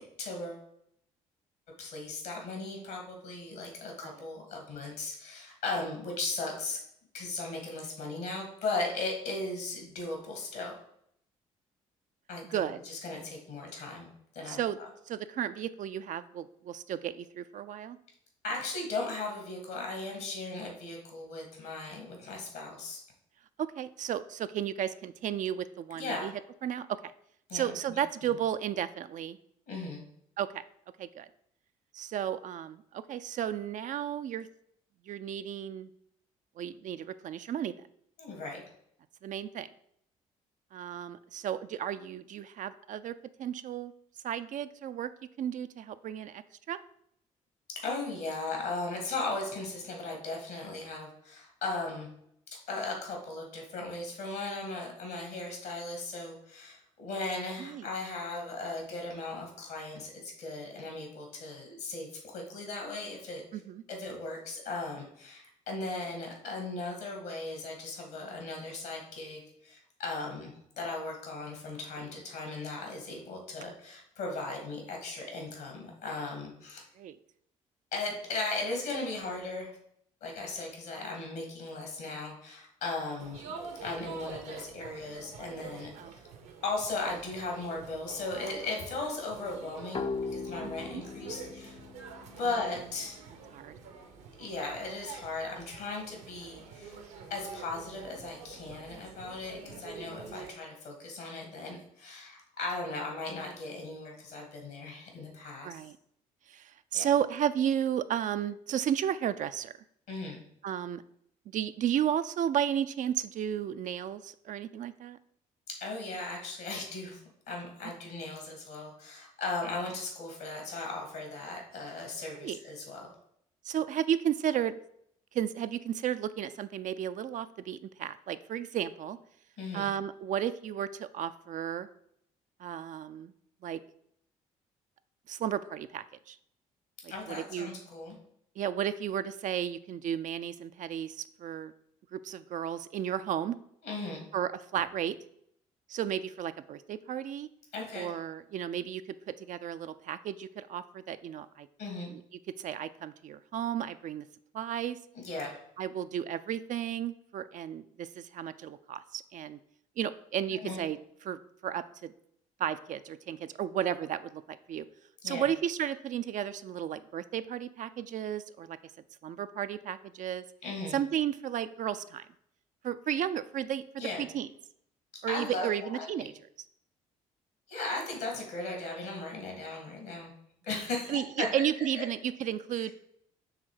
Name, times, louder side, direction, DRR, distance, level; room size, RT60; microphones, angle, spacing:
voice 1, 0.2-0.7 1.8-6.8 7.1-10.7 12.3-14.1 14.3-14.6 18.4-23.0 26.0-26.3 27.5-27.7 29.7-30.0 38.2-38.6 47.8-52.1 52.5-63.4 63.9-76.9 77.9-79.7 80.2-83.4 83.8-86.2 86.6-90.1 90.3-91.8 92.4-93.2 94.4-97.0 97.3-105.7 106.9-107.1 110.1-110.4 115.8-117.2 117.5-123.1 129.6-129.9 137.1-138.2 143.8-144.2 147.7-148.1 151.8-152.1 155.2-155.5 160.5-160.8 165.2-165.5 170.6-171.0 174.0-174.2 175.3-176.3 177.7-180.3 180.6-181.5 181.8-182.0, left 3 dB, 70° left, 1 dB, 2.1 m, -37 dB
voice 2, 12.5-12.8 14.5-14.8 15.1-18.0 23.6-26.3 26.6-27.1 27.5-29.4 30.4-30.6 31.0-31.3 31.9-34.5 35.1-35.9 36.6-37.7 39.2-39.7 40.7-43.9 44.2-45.1 45.4-46.8 57.6-57.9 63.5-63.8 77.0-77.2 86.0-86.1 90.6-91.0 93.5-93.7 99.5-99.6 105.6-106.0 106.5-109.7 110.6-111.0 111.5-115.2 122.3-122.6 123.6-124.8 125.3-129.2 129.7-131.9 132.6-133.3 133.6-133.8 135.3-136.4 137.0-137.7 138.6-141.7 142.1-143.6 144.3-145.2 145.9-147.5 148.0-151.7 152.1-152.2 152.6-154.3 154.5-155.0 155.8-159.6 160.0-162.1 162.6-164.9 165.2-168.8 169.2-170.4 170.9-172.3 172.8-173.8 174.2-174.5 175.2-176.3 181.1-182.9, right 10 dB, 50° right, 12 dB, 0.4 m, -33 dB
sound 1, 83.2-100.5, right 5 dB, 75° right, 1.0 m, -47 dB
sound 2, 89.9-93.4, left 4 dB, 30° left, 0.5 m, -39 dB
6.5 x 3.3 x 4.8 m, 0.71 s
hypercardioid pair, 50°, 17 cm